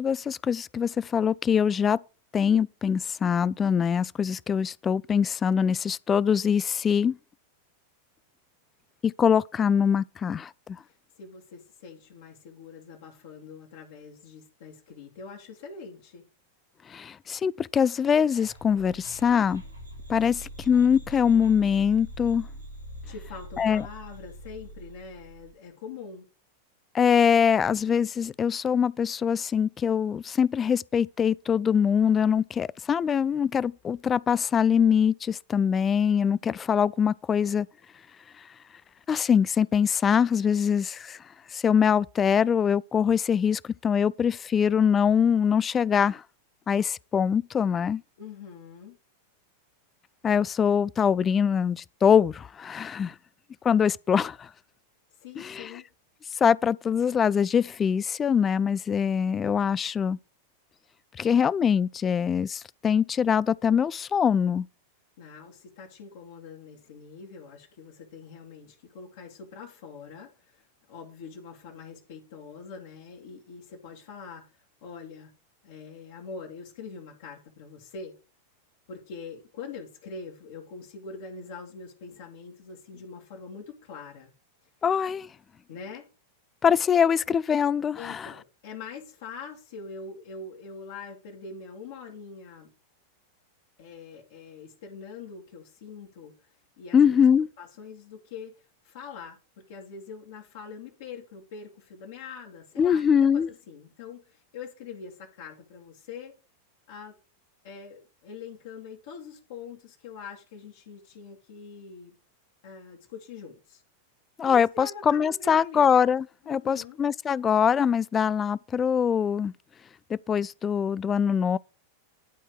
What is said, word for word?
Todas essas coisas que você falou que eu já tenho pensado, né, as coisas que eu estou pensando nesses todos "e se" e colocar numa carta. Se você se sente mais segura desabafando através de da escrita, eu acho excelente. Sim, porque às vezes conversar, parece que nunca é o momento. Te faltam É. palavras sempre, né, é comum. É, às vezes eu sou uma pessoa, assim, que eu sempre respeitei todo mundo, eu não que sabe, eu não quero ultrapassar limites também, eu não quero falar alguma coisa assim, sem pensar, às vezes se eu me altero, eu corro esse risco, então eu prefiro não não chegar a esse ponto, né. Uhum. É, eu sou taurina de touro, e quando eu explodo Sim, sim. sai para todos os lados, é difícil, né, mas, eh, eu acho porque realmente, eh, isso tem tirado até meu sono. Não, se tá te incomodando nesse nível, acho que você tem realmente que colocar isso pra fora, óbvio de uma forma respeitosa, né, e e você pode falar: "Olha, eh, amor, eu escrevi uma carta pra você, porque quando eu escrevo, eu consigo organizar os meus pensamentos, assim, de uma forma muito clara", Ai, né. parece eu escrevendo. Então, é mais fácil eu eu eu lá perder minha uma horinha eh eh, externando o que eu sinto e as minhas Uhum. preocupações do que falar, porque às vezes eu na fala eu me perco, eu perco o fio da meada, sei lá, qualquer coisa Uhum. assim. Então, eu escrevi essa carta para você, ah, eh, elencando aí todos os pontos que eu acho que a gente tinha que, hã, discutir juntos. Ó, E eu posso escreve a carta para começar ele. agora, eu posso Uhum. começar agora, mas dá lá para o depois do do ano novo.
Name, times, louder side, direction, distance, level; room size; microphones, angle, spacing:
voice 1, 0.0-2.0 2.3-7.2 9.0-10.5 16.9-19.6 20.1-22.5 23.6-23.8 26.9-37.7 39.1-41.2 41.5-46.2 46.7-48.0 50.2-53.1 53.6-54.5 55.4-55.7 56.4-60.2 61.2-64.7 84.8-85.3 86.6-88.3 96.9-97.5 102.8-103.5 114.4-119.5 120.1-121.6, left 7 dB, 20° left, 0.4 m, -23 dB
voice 2, 10.8-16.2 23.1-26.3 48.2-49.0 55.1-55.9 65.2-75.3 75.6-78.1 78.9-84.3 85.7-86.1 88.0-92.7 93.8-97.2 97.6-103.0 103.3-106.3 106.9-107.2 107.6-112.1 112.6-113.8 114.4-115.9 116.4-117.0, left 5 dB, 55° left, 2.5 m, -43 dB
sound 1, 18.3-25.5, right 1 dB, 85° right, 5.0 m, -43 dB
12.0 x 4.5 x 6.5 m
figure-of-eight pair, 90°, 0 cm